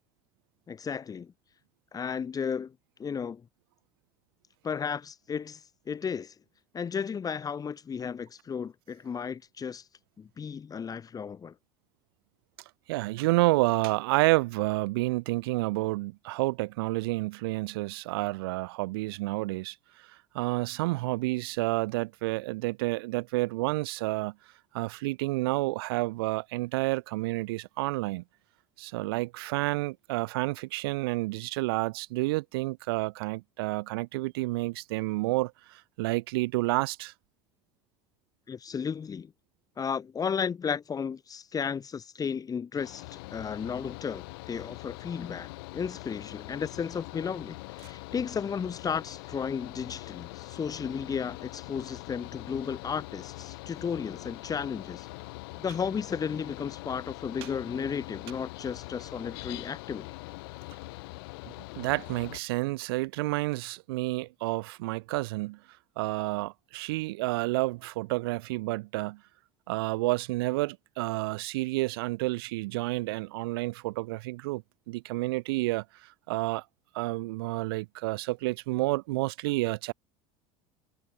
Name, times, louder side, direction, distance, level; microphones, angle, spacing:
voice 1, 0.7-1.3 1.9-2.7 3.0-3.4 4.6-6.3 6.7-9.8 10.2-11.5 38.5-39.3 39.8-55.1 55.6-60.1, left 6 dB, 30° left, 3.2 m, -34 dB
voice 2, 12.9-24.3 24.7-28.2 28.8-37.1 61.8-65.6 66.0-69.2 69.7-76.6 76.9-79.9, right 21 dB, 85° right, 0.9 m, -30 dB
Mechanical fan, 42.8-62.4, left 25 dB, 80° left, 6.6 m, -43 dB
supercardioid pair, 95°, 12 cm